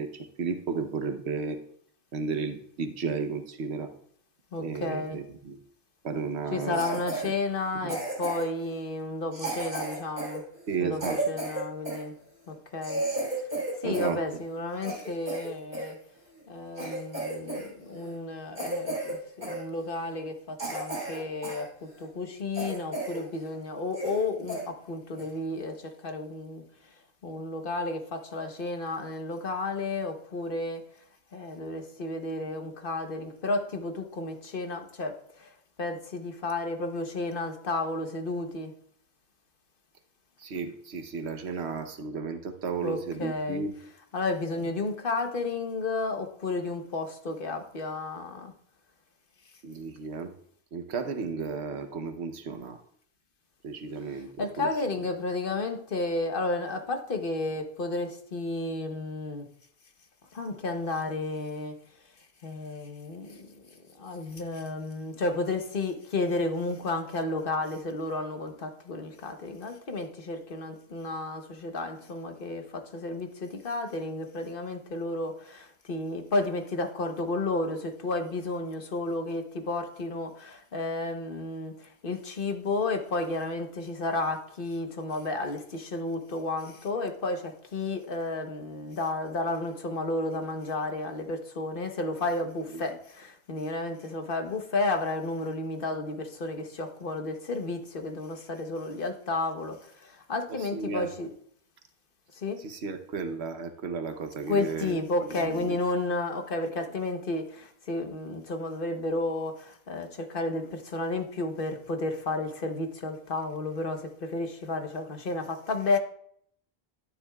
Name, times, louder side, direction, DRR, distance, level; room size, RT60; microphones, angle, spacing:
voice 1, 0.0-1.6 2.1-3.9 4.6-5.6 6.0-6.8 7.8-7.9 10.7-11.4 13.8-14.4 40.4-43.8 49.6-50.3 50.7-52.8 53.6-54.7 92.7-92.8 100.7-101.1 102.6-105.8, right 5 dB, 85° right, 8 dB, 1.2 m, -33 dB
voice 2, 4.5-5.2 6.5-10.4 10.8-12.1 12.5-13.0 13.8-16.0 16.5-26.6 27.2-30.8 31.3-35.5 35.8-38.7 42.8-43.6 44.1-48.5 54.4-59.5 60.3-61.7 62.4-63.6 64.0-101.3 102.3-102.6 104.5-116.0, left 2 dB, 60° left, 5 dB, 1.2 m, -32 dB
Cough, 6.7-7.3 7.9-8.6 9.3-12.0 12.5-12.6 12.8-14.2 14.5-15.9 16.4-16.5 16.8-17.7 17.9-18.2 18.5-19.2 19.4-19.6 20.1-20.2 20.6-21.6 22.0-22.1 22.5-23.2 23.5-23.6 23.9-24.2 24.5-24.6 25.2-25.4, right 1 dB, 55° right, 3.6 m, -33 dB
12.0 x 10.5 x 2.3 m, 0.66 s
omnidirectional pair, 1.1 m